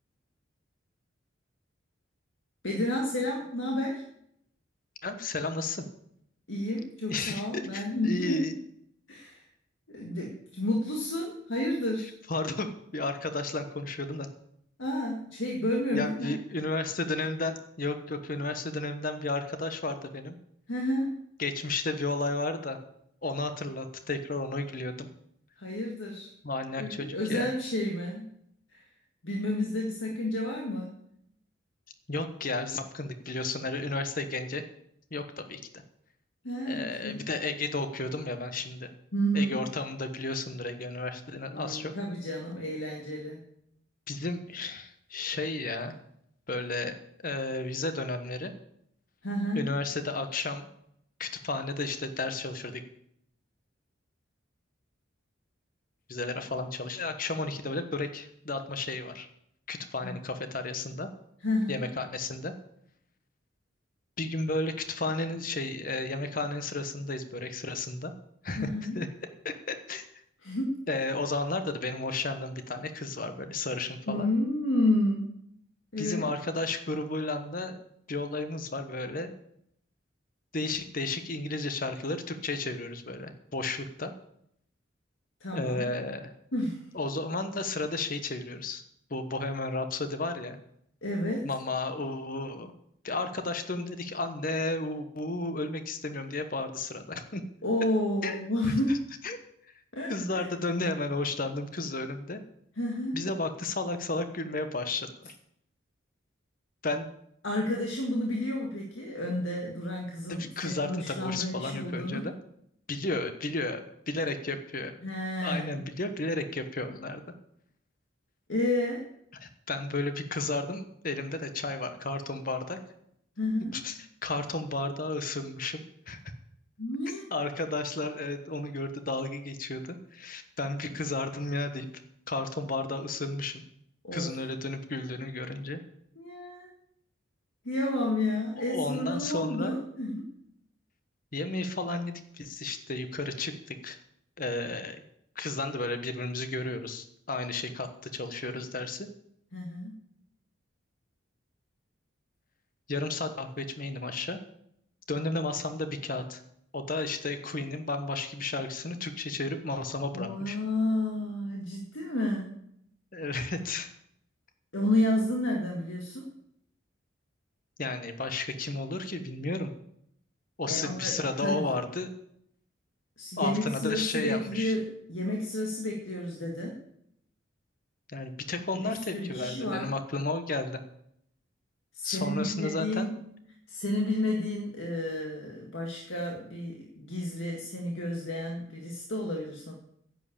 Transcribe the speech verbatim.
Bedirhan selam, ne haber? Abi selam nasılsın? İyiyim, çok sağ ol. Ben İyi. De- mutlusun, hayırdır? Pardon bir arkadaşla konuşuyordum da. Ha, şey bölmüyorum değil Ya bir mi? üniversite döneminden yok yok üniversite döneminden bir arkadaş vardı benim. Hı hı. Geçmişte bir olay var da onu hatırlattı. Tekrar ona gülüyordum. Hayırdır? Manyak Ö- çocuk Özel bir ya. şey mi? Bilmemizde bir sakınca var mı? Yok ya sapkınlık biliyorsun her üniversite genci. Yok tabii ki de. Ha, Ee, bir de okey. Ege'de okuyordum ya ben şimdi. Hı Ege hı. ortamında biliyorsundur Ege Üniversitesi'nin az Vallahi çok. tabii canım, eğlenceli. Bizim şey ya böyle e, vize dönemleri. Hı hı. Üniversitede akşam kütüphanede işte ders çalışırdık. Vizelere falan çalıştık. Akşam on ikide böyle börek dağıtma şeyi var. Kütüphanenin kafeteryasında, Hı hı. yemekhanesinde. Bir gün böyle kütüphanenin şey e, yemekhanenin sırasındayız börek sırasında. Hı hı. E, o zamanlarda da benim hoşlandığım bir tane kız var böyle sarışın falan. Hmm. Bizim Evet. arkadaş grubuyla da bir olayımız var böyle. Değişik değişik İngilizce şarkıları Türkçe'ye çeviriyoruz böyle boşlukta. Tamam. Ee, O zaman da sırada şeyi çeviriyoruz. Bu Bohemian Rhapsody var ya. Evet. Mama u bir arkadaşlığım dedi ki anne u, u, ölmek istemiyorum diye bağırdı sırada. Oo. Kızlar da döndü hemen hoşlandım kız da önümde. Hı hı. Bize baktı salak salak gülmeye başladılar. Ben Arkadaşım bunu biliyor mu peki? Önde duran kızın tabii senin kızardım tabii hırs hoşlandığın bir falan şey yok olduğunu. önceden. Biliyor biliyor bilerek yapıyor. Aynen He. biliyor bilerek yapıyor onlar da. E. Ben böyle bir kızardım. Elimde de çay var karton bardak. Hı hı. Karton bardağı ısırmışım. Ne? Arkadaşlar evet onu gördü dalga geçiyordu. Ben bir kızardım ya deyip karton bardağı ısırmışım. Kızın Of. öyle dönüp güldüğünü görünce. Ya. Diyemem ya. E sonra Ondan ne sonra oldu? yemeği falan yedik biz işte yukarı çıktık. Ee, Kızdan da böyle birbirimizi görüyoruz. Aynı şey kattı çalışıyoruz dersi. Hı hı. Yarım saat kahve içmeye indim aşağı. Döndüğümde masamda bir kağıt. O da işte Queen'in bambaşka bir şarkısını Türkçe çevirip masama bırakmış. Vay, ciddi mi? Evet. E onu yazdın nereden biliyorsun? Yani başka kim olur ki bilmiyorum. O E sı- bir ama sırada o tabii vardı. yemek Altına da sırası şey yapmış. bekliyor, yemek sırası bekliyoruz dedi. Yani bir tek Bir onlar sürü tepki kişi verdi. Benim var. aklıma o geldi. Senin Sonrasında zaten bilmediğin, senin bilmediğin e, başka bir gizli seni gözleyen birisi de olabilir son.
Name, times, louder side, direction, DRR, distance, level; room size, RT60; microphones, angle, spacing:
voice 1, 2.6-4.0 6.5-8.5 9.1-9.5 9.9-12.1 14.8-16.3 20.7-21.2 25.6-26.3 26.8-28.3 28.7-28.9 29.2-31.0 36.4-37.2 39.1-39.6 41.5-43.4 49.2-49.7 60.0-60.2 61.4-61.9 68.6-69.0 70.4-70.8 74.1-75.4 75.9-76.3 85.4-85.8 86.5-86.8 91.0-91.5 97.6-99.0 99.9-100.5 102.8-103.2 107.4-112.3 115.0-115.9 118.5-119.1 123.4-123.8 126.8-127.3 134.0-134.3 136.2-136.7 137.6-140.3 149.5-149.9 160.1-162.5 164.7-166.3 170.7-171.1 171.4-171.7 173.2-176.8 179.1-179.9 181.9-183.2 183.7-189.7, left 1 dB, 85° left, 0 dB, 1.8 m, -31 dB
voice 2, 5.0-5.8 7.1-8.5 12.3-14.3 15.9-20.4 21.4-22.8 23.2-25.1 26.4-27.5 32.1-34.6 35.1-35.8 36.6-38.9 39.3-41.9 44.1-45.9 46.5-46.9 47.2-48.5 49.5-50.7 51.2-52.8 56.1-59.3 59.7-61.1 61.7-62.5 64.2-68.1 68.4-68.7 68.9-69.1 69.4-70.0 70.9-74.3 76.0-77.8 78.1-79.3 80.5-84.1 85.5-86.3 86.9-88.8 89.1-90.6 91.4-92.7 93.0-97.4 98.2-98.4 98.6-99.0 99.2-99.4 100.1-102.4 103.1-105.3 106.8-107.1 110.3-112.3 112.9-114.9 115.4-117.2 119.4-122.8 123.7-126.2 127.3-131.9 132.3-133.6 134.1-135.8 138.6-139.8 141.3-144.0 144.4-145.0 145.3-149.1 152.9-154.4 155.1-156.4 156.7-160.6 163.1-163.9 167.8-169.7 170.6-172.1 173.4-174.7 178.1-180.8 182.0-183.1, left 2 dB, 45° left, 9 dB, 1.2 m, -33 dB
10.5 x 7.8 x 8.5 m, 0.72 s
head